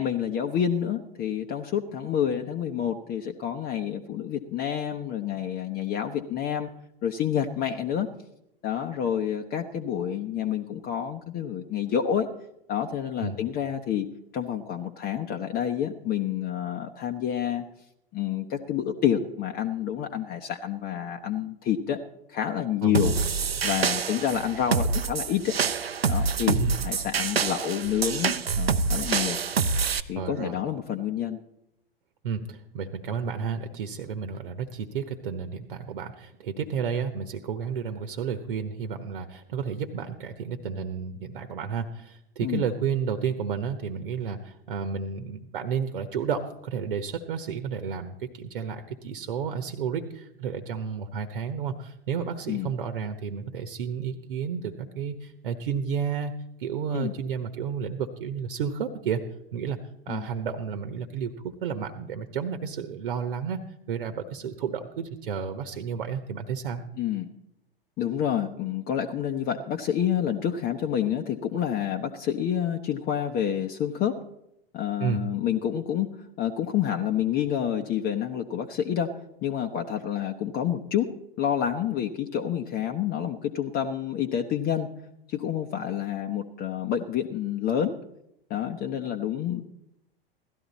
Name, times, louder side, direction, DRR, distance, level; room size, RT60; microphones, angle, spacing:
voice 1, 0.0-6.7 7.0-8.1 8.6-12.3 12.7-14.1 14.3-17.6 18.1-22.0 22.3-23.1 23.6-25.6 26.1-29.4 30.1-31.4 42.4-42.6 52.5-52.7 56.9-57.1 60.1-60.3 67.0-67.3 68.0-74.2 74.7-81.1 81.4-84.9 85.3-88.0 88.5-89.6, left 9 dB, 30° left, 5 dB, 0.9 m, -28 dB
voice 2, 22.8-23.1 26.5-26.7 30.1-30.6 32.2-56.3 56.6-59.2 59.5-59.8 60.1-66.8 75.0-75.2, right 7 dB, 65° right, 8 dB, 1.2 m, -31 dB
sound 1, 22.9-30.0, right 5 dB, 80° right, 0.7 m, -26 dB
16.5 x 13.0 x 4.1 m, 0.82 s
figure-of-eight pair, 90°, 30 cm